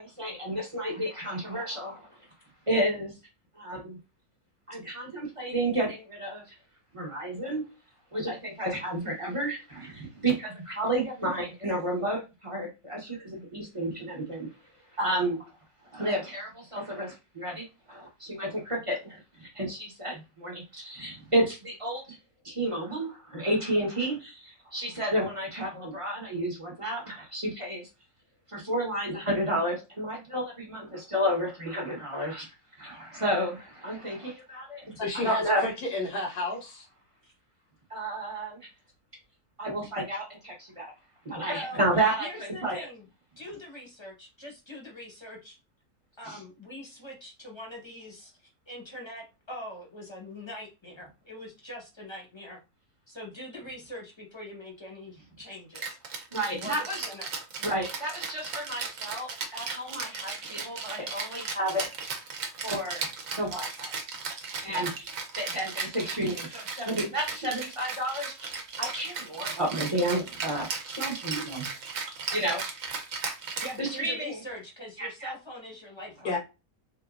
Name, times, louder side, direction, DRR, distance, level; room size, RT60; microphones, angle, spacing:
voice 1, 0.0-2.1 2.7-3.1 3.6-4.0 4.7-6.4 6.9-7.6 8.1-14.5 15.0-15.4 15.9-22.0 22.4-27.9 28.5-32.5 32.8-35.7 37.9-38.6 39.6-40.9 41.2-42.9 46.3-46.4 56.3-57.1 57.6-61.9 62.6-63.9 64.6-64.9 65.4-68.5 68.8-71.7 72.3-72.6 73.8-74.4 75.0-75.3, right 1 dB, 25° right, -2 dB, 0.9 m, -31 dB
voice 2, 35.0-36.8 76.2-76.4, left 2 dB, 85° left, -2 dB, 1.7 m, -31 dB
voice 3, 41.5-41.8 42.2-43.1 43.4-45.6 46.2-48.3 48.7-52.6 53.1-56.0 56.5-57.3 64.7-64.9 73.6-76.4, left 1 dB, 20° left, 0 dB, 0.9 m, -42 dB
Rattle (instrument), 55.7-74.2, right 5 dB, 65° right, 1.1 m, -36 dB
3.9 x 2.6 x 2.4 m, 0.28 s
omnidirectional pair, 1.5 m